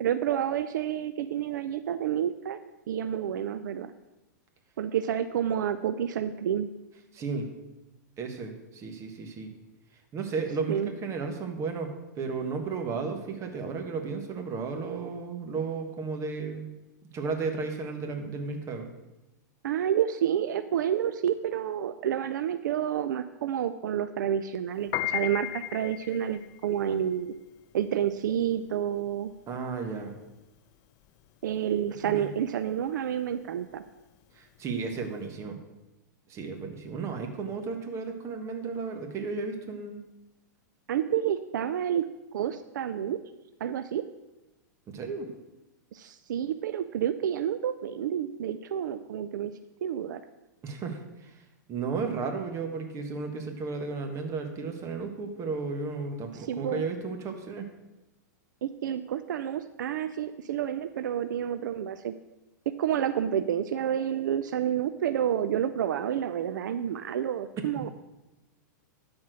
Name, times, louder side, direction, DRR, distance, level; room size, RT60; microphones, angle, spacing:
voice 1, 0.0-2.6 2.9-3.9 4.8-6.7 10.7-10.9 19.6-27.3 27.7-29.3 31.4-33.8 40.9-42.0 42.3-43.2 43.6-44.0 45.9-49.5 49.8-50.2 56.3-56.8 58.6-62.1 62.7-67.9, right 9 dB, 75° right, 11 dB, 0.5 m, -29 dB
voice 2, 7.1-7.5 8.2-9.5 10.1-16.7 17.1-18.9 26.9-27.0 29.5-30.1 32.0-32.3 34.3-35.6 36.3-40.0 44.9-45.3 50.6-51.4 51.7-57.6 67.6-67.8, right 4 dB, 30° right, 5 dB, 1.5 m, -34 dB
Piano, 24.8-35.2, left 15 dB, 45° left, 0.6 m, -38 dB
12.0 x 4.4 x 6.2 m, 0.99 s
hypercardioid pair, 125°, 10 cm